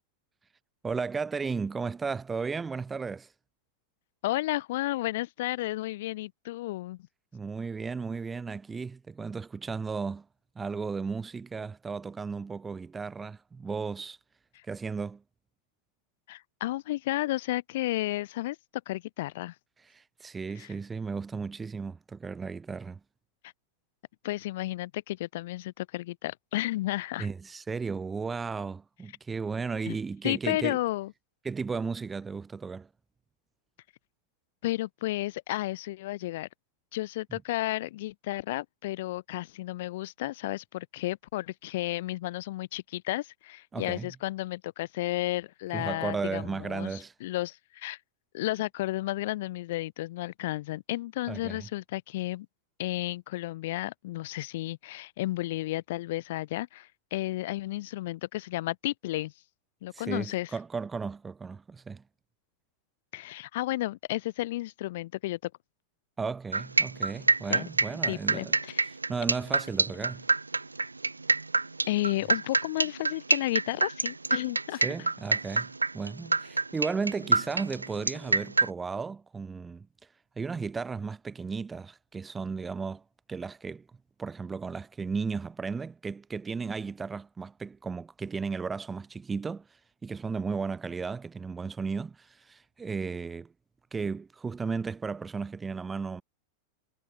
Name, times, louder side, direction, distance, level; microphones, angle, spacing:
voice 1, 0.8-3.3 7.3-10.2 10.5-14.2 14.6-15.2 19.9-23.0 27.2-30.8 31.4-32.9 37.3-37.4 43.7-44.1 45.7-47.1 51.3-51.7 59.9-62.0 66.2-68.5 68.8-70.3 74.8-79.9 80.4-83.0 83.3-83.8 84.2-93.5 93.9-96.2, right 5 dB, 15° right, 1.5 m, -35 dB
voice 2, 4.2-7.0 16.3-18.6 18.9-19.5 20.6-20.7 24.2-27.3 29.9-30.0 30.2-31.1 34.6-36.5 36.9-48.0 48.3-52.5 52.8-59.3 59.8-60.5 63.1-65.5 67.5-67.6 68.1-68.9 71.9-74.8, left 17 dB, 55° left, 3.1 m, -32 dB
sound 1, 66.5-78.7, right 3 dB, 80° right, 0.4 m, -26 dB
figure-of-eight pair, 90°, 0 cm